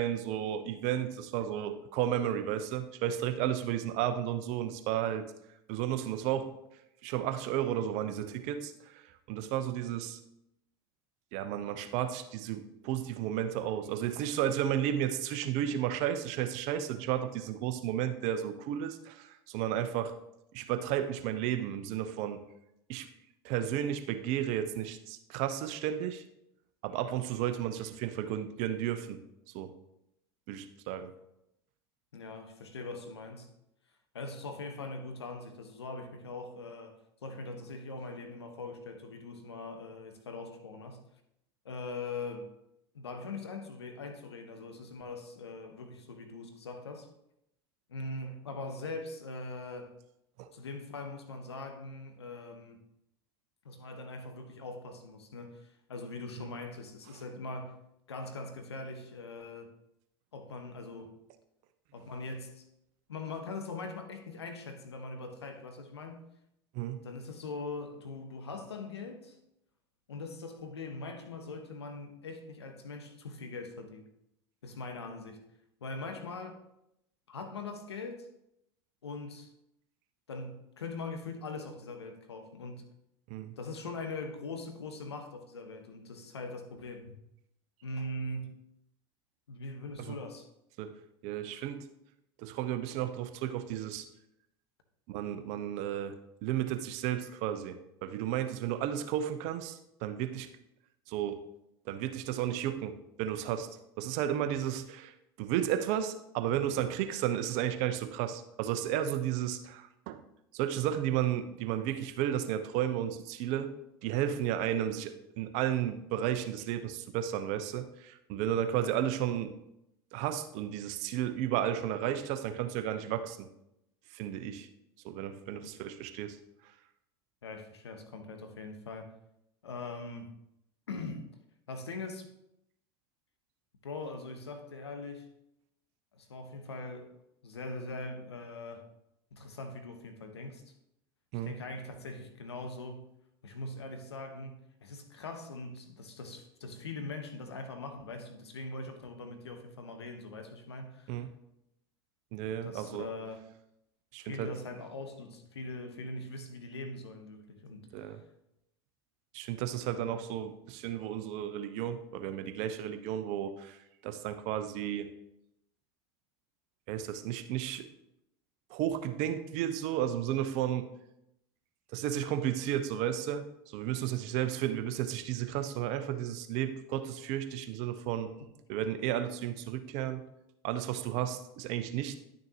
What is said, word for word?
so Event, das war so Core Memory, weißt du? Ich weiß direkt alles über diesen Abend und so und es war halt besonders und das war auch, ich glaube achtzig Euro oder so waren diese Tickets und das war so dieses, ja, man, man spart sich diese positiven Momente aus. Also jetzt nicht so, als wäre mein Leben jetzt zwischendurch immer scheiße, scheiße, scheiße. Ich warte auf diesen großen Moment, der so cool ist, sondern einfach, ich übertreibe nicht mein Leben im Sinne von, ich persönlich begehre jetzt nichts Krasses ständig, aber ab und zu sollte man sich das auf jeden Fall gönnen, gönnen dürfen. So, würde ich sagen. Ja, ich verstehe, was du meinst. Ja, es ist auf jeden Fall eine gute Ansicht. Also so habe ich mich auch, äh, so habe ich mir das tatsächlich auch mein Leben immer vorgestellt, so wie du es mal äh, jetzt gerade ausgesprochen hast. Äh, da habe ich auch nichts einzure- einzureden. Also es ist immer das, äh, wirklich so, wie du es gesagt hast. Mm, aber selbst äh, zu dem Fall muss man sagen, ähm, dass man halt dann einfach wirklich aufpassen muss. Ne? Also wie du schon meintest, es ist halt immer ganz, ganz gefährlich, äh, ob man, also ob man jetzt, man, man kann es auch manchmal echt nicht einschätzen, wenn man übertreibt, weißt du, was ich meine? Mhm. Dann ist es so, du, du hast dann Geld und das ist das Problem. Manchmal sollte man echt nicht als Mensch zu viel Geld verdienen, ist meine Ansicht. Weil manchmal hat man das Geld und dann könnte man gefühlt alles auf dieser Welt kaufen. Und Mhm. das ist schon eine große, große Macht auf dieser Welt und das ist halt das Problem. Mm, Wie findest du Also, das? so, ja, ich finde, das kommt ja ein bisschen auch darauf zurück, auf dieses, man, man äh, limitet sich selbst quasi. Weil wie du meintest, wenn du alles kaufen kannst, dann wird dich so, dann wird dich das auch nicht jucken, wenn du es hast. Das ist halt immer dieses, du willst etwas, aber wenn du es dann kriegst, dann ist es eigentlich gar nicht so krass. Also es ist eher so dieses, solche Sachen, die man, die man wirklich will, das sind ja Träume und so Ziele, die helfen ja einem, sich in allen Bereichen des Lebens zu bessern, weißt du? Und wenn du dann quasi alles schon hast und dieses Ziel überall schon erreicht hast, dann kannst du ja gar nicht wachsen, finde ich. So, wenn du, wenn du das vielleicht verstehst. Ja, ich verstehe das komplett auf jeden Fall. Ähm, das Ding ist, Bro, also ich sag dir ehrlich, es war auf jeden Fall sehr, sehr, sehr äh, interessant, wie du auf jeden Fall denkst. Ich Hm. denke eigentlich tatsächlich genauso. Ich muss ehrlich sagen, es ist krass und dass, dass, dass viele Menschen das einfach machen, weißt du? Deswegen wollte ich auch darüber mit dir auf jeden Fall mal reden, so weißt du, was ich meine? Hm. Nee, Dass also äh, ich finde viele halt, das halt ausnutzen, viele, viele nicht wissen, wie die leben sollen, wirklich. Und äh, ich finde, das ist halt dann auch so ein bisschen, wo unsere Religion, weil wir haben ja die gleiche Religion, wo das dann quasi, wie heißt das, nicht, nicht hochgedenkt wird, so, also im Sinne von, das ist jetzt nicht kompliziert, so weißt du? So, wir müssen uns jetzt nicht selbst finden, wir müssen jetzt nicht diese krass, sondern einfach dieses Leben gottesfürchtig im Sinne von, wir werden eh alle zu ihm zurückkehren. Alles, was du hast, ist eigentlich nicht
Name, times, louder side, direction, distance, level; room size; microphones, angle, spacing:
voice 1, 0.0-5.3 5.7-6.5 7.0-9.0 9.3-10.2 11.3-20.2 20.5-22.4 22.9-23.1 23.4-26.2 26.8-29.2 29.5-29.7 30.5-31.1 50.4-50.5 56.4-56.5 66.7-67.1 83.3-83.5 90.1-90.2 90.8-90.9 91.2-91.9 92.4-94.1 95.1-100.5 101.1-101.4 101.9-103.7 104.0-110.2 110.5-113.7 114.0-119.5 120.1-123.5 124.1-124.7 125.0-126.4 141.3-141.5 151.1-151.3 152.3-153.1 154.1-154.5 157.9-158.2 159.3-165.1 166.9-167.9 168.7-170.9 171.9-178.3 178.7-180.2 180.6-182.2, right 11 dB, 55° right, 0.8 m, -33 dB
voice 2, 32.1-33.5 34.1-41.0 41.6-42.5 42.9-47.1 47.9-49.9 50.5-52.8 53.6-57.8 58.1-59.7 60.3-61.2 61.9-62.6 63.1-66.2 67.0-69.4 70.1-74.1 74.6-75.4 75.8-76.6 77.3-78.3 79.0-79.5 80.3-82.9 83.6-87.2 87.8-88.6 89.5-90.5 127.4-129.1 129.6-130.3 130.9-131.4 131.7-132.3 133.8-135.3 136.1-137.1 137.4-138.9 139.3-140.6 141.4-143.1 143.4-151.2 152.5-153.4 154.2-158.2, left 3 dB, 85° left, 1.1 m, -42 dB
10.5 x 6.5 x 2.9 m
hypercardioid pair, 85°, 13 cm